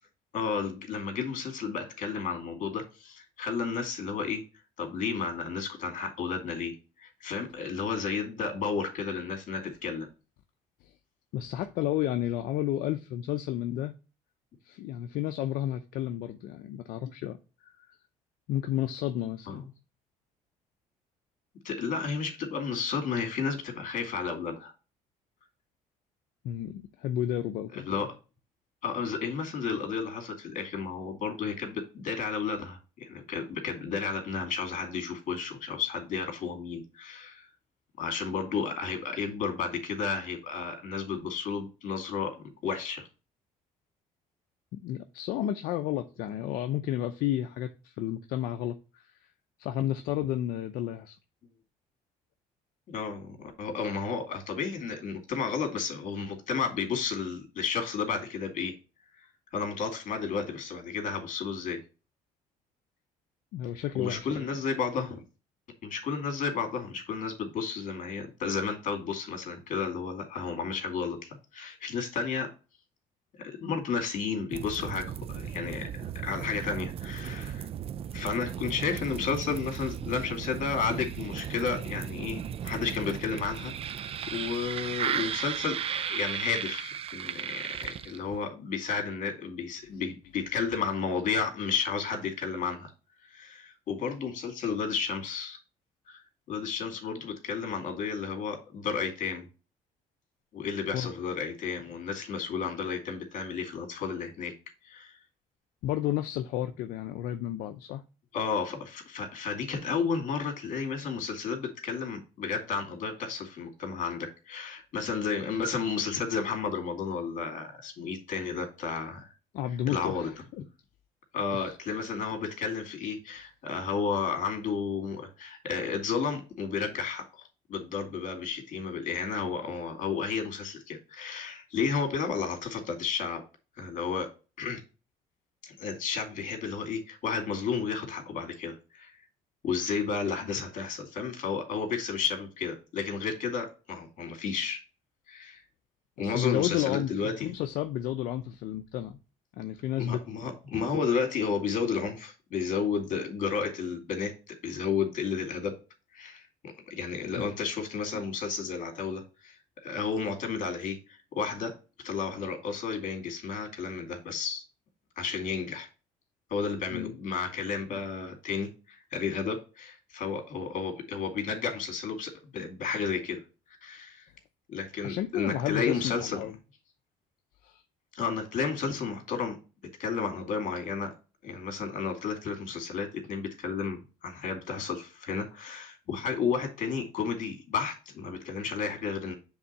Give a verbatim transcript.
آه، ال لمّا جه المسلسل بقى اتكلم عن الموضوع ده، خلّى الناس اللي هو إيه، طب ليه ما ن نسكت عن حق ولادنا ليه؟ فاهم؟ اللي هو زي ادّى power كده للناس إنها تتكلم. بس حتى لو يعني لو عملوا ألف مسلسل من ده، يعني في ناس عمرها ما هتتكلم برضه، يعني ما تعرفش بقى. ممكن من الصدمة مثلا. آه. ت لأ، هي مش بتبقى من الصدمة، هي في ناس بتبقى خايفة على أولادها. مم، يحبوا يداروا بقى وكده. اللي هو آه، زي مثلًا زي القضية اللي حصلت في الآخر، ما هو برضه هي كانت بتداري على ولادها، يعني كانت كانت بتداري على ابنها، مش عاوزة حد يشوف وشه، مش عاوزة حد يعرف هو مين، عشان برضه هيبقى يكبر بعد كده هيبقى الناس بتبص له بنظرة وحشة. لا، بس هو ما عملش حاجة غلط، يعني هو ممكن يبقى في حاجات في المجتمع غلط، فاحنا بنفترض ان ده اللي هيحصل. اه، هو هو- ما هو طبيعي ان المجتمع غلط، بس هو المجتمع بيبص لل- للشخص ده بعد كده بايه. انا متعاطف معاه دلوقتي، بس بعد كده هبص له ازاي؟ هو شكله ومش وحش كل يعني. الناس زي بعضها. مش كل الناس زي بعضها، مش كل الناس بتبص زي ما هي زي ما انت بتبص مثلا كده، اللي هو لا هو ما عملش حاجه غلط، لا. في ناس تانية مرضى نفسيين بيبصوا حاجه يعني على حاجه تانية. فانا كنت شايف ان مسلسل مثلا لام شمسية ده عالج مشكله يعني ايه محدش كان بيتكلم عنها. و- ومسلسل يعني هادف، إن- اللي هو بيساعد الناس، بيس- بي- بيتكلم عن مواضيع مش عاوز حد يتكلم عنها. وبرضه مسلسل ولاد الشمس. ولاد الشمس برضه بيتكلم عن قضية اللي هو دار أيتام، وإيه اللي بيحصل في اه، دار أيتام، والناس المسؤولة عن دار الأيتام بتعمل إيه في الأطفال اللي هناك. برضه نفس الحوار كده، يعني قريب من بعض، صح؟ اه، ف... ف... فدي كانت أول مرة تلاقي مثلا مسلسلات بتتكلم بجد عن قضايا بتحصل في المجتمع عندك. مثلا زي مثلا مسلسلات زي محمد رمضان، ولا اسمه ايه التاني ده بتاع عبد موتة. العوضي ده. اه، تلاقي مثلا هو بيتكلم في ايه. آه هو عنده آه اتظلم وبيرجع حقه بالضرب بقى، بالشتيمة، بالإهانة. هو هو, هو هي المسلسل كده. ليه؟ هو بيلعب على العاطفة بتاعت الشعب، آه، اللي هو الشعب بيحب اللي هو ايه واحد مظلوم وياخد حقه بعد كده، وازاي بقى الأحداث هتحصل، فاهم؟ فهو هو بيكسب الشعب بكده، لكن غير كده ما هو هو مفيش. بس ومعظم بيزودوا المسلسلات العنف، في دلوقتي مسلسلات بتزودوا العنف في المجتمع. يعني في ناس ما, بت ما, ما هو دلوقتي هو بيزود العنف، بيزود جراءة البنات، بيزود قلة الأدب. يعني لو انت شفت مثلا مسلسل زي العتاولة، هو معتمد على ايه؟ واحدة بتطلع واحدة رقاصة يبين جسمها، كلام من ده بس عشان ينجح. هو ده اللي بيعمله مع كلام بقى تاني، قليل أدب. فهو هو هو, هو بينجح مسلسله بس- ب- بحاجة زي كده. لكن عشان كده ما انك بحبش تلاقي اسمع مسلسل، العربي. اه انك تلاقي مسلسل محترم بيتكلم عن قضايا معينة. يعني مثلا انا قلت لك ثلاث مسلسلات، اتنين بيتكلم عن حاجات بتحصل في هنا، وح- وواحد تاني كوميدي بحت ما بيتكلمش على اي حاجة غير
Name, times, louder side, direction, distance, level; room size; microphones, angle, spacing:
voice 1, 0.3-4.4 4.8-10.1 19.5-19.7 21.6-24.7 27.7-28.1 28.8-37.5 38.0-42.3 42.6-43.1 52.9-58.7 59.2-59.3 59.5-61.8 63.7-65.2 65.8-72.5 73.3-77.7 78.1-92.9 93.2-95.6 96.1-96.2 96.5-99.5 100.5-104.5 104.8-105.2 108.3-119.3 119.9-120.3 121.3-127.2 127.7-133.4 133.8-134.3 134.6-134.8 135.6-139.2 139.6-144.8 145.3-145.6 146.2-147.5 150.0-155.8 156.1-156.5 156.9-161.8 162.0-164.6 165.2-165.9 166.5-173.4 173.8-174.3 174.7-176.4 178.1-179.6 180.0-181.1 181.4-189.3, left 6 dB, 60° left, 2.3 m, -32 dB
voice 2, 11.3-13.9 14.6-17.4 18.5-19.6 26.4-27.9 44.7-48.8 49.6-51.2 63.5-64.5 100.9-101.1 105.8-108.0 119.5-120.3 121.5-121.8 140.4-140.5 146.2-147.1 147.4-149.2 149.6-150.2 166.9-167.1 175.0-176.5 177.6-177.8, left 12 dB, 80° left, 0.6 m, -31 dB
sound 1, 74.5-88.4, right 9 dB, 40° right, 0.4 m, -36 dB
7.1 x 3.7 x 4.1 m
cardioid pair, 110°, 15 cm